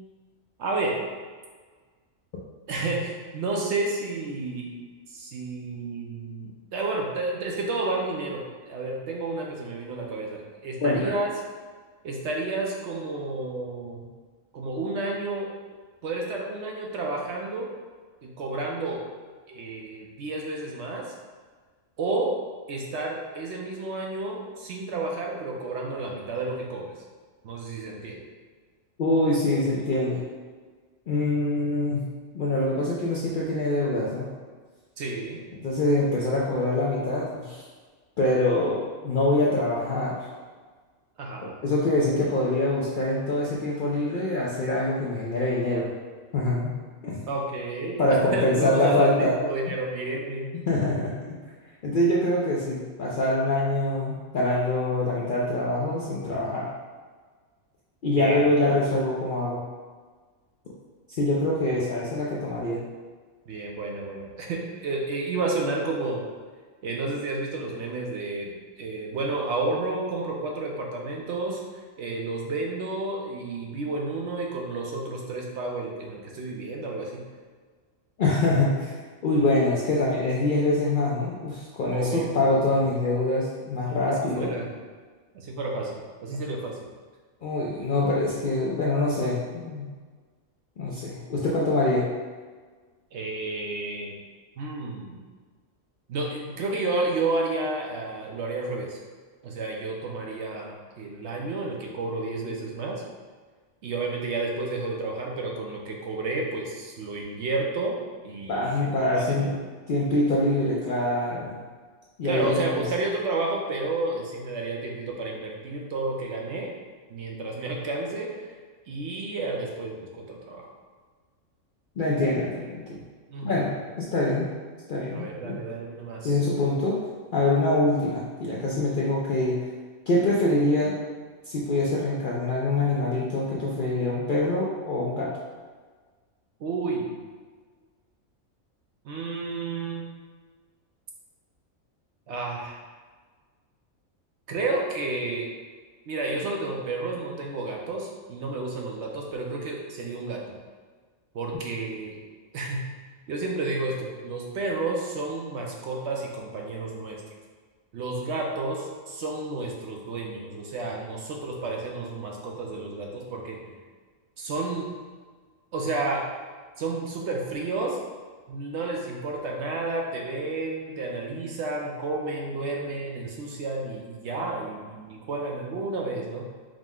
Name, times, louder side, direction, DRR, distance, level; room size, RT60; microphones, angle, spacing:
voice 1, 0.6-1.0 2.7-4.7 5.1-11.3 12.0-14.1 14.5-15.5 16.0-17.7 18.2-19.0 19.5-21.1 22.0-22.3 22.7-26.9 27.4-28.2 35.0-35.4 41.2-41.5 47.3-49.1 49.4-50.5 58.2-58.5 63.5-66.2 66.8-68.5 68.8-77.2 81.9-82.3 84.0-84.7 85.3-86.8 93.1-94.2 94.6-95.2 96.1-99.0 99.4-103.0 103.8-108.0 108.2-109.5 112.2-116.7 117.1-118.5 118.9-120.7 123.3-123.7 125.1-126.4 136.6-137.1 139.0-140.1 142.3-142.8 144.5-145.5 146.1-150.5 151.3-152.2 152.5-152.8 153.3-157.2 157.9-163.6 164.4-164.9 165.7-166.2 166.8-168.0 168.5-176.5, right 3 dB, 65° right, 0 dB, 0.8 m, -31 dB
voice 2, 10.8-11.1 29.0-30.2 31.1-32.0 32.3-34.3 35.6-37.6 38.2-40.3 41.6-45.9 46.3-46.7 47.0-47.3 48.0-49.3 50.7-51.1 51.8-56.7 58.0-59.6 61.1-62.8 78.2-79.0 79.2-84.6 87.4-89.9 90.8-92.1 108.5-109.5 109.9-111.6 112.2-112.6 122.0-123.0 123.4-123.7 124.0-124.5 124.9-125.6 126.2-127.0 127.3-129.6 130.1-130.9 131.4-135.3, left 2 dB, 65° left, -5 dB, 0.5 m, -24 dB
4.9 x 2.1 x 3.5 m, 1.5 s
omnidirectional pair, 1.4 m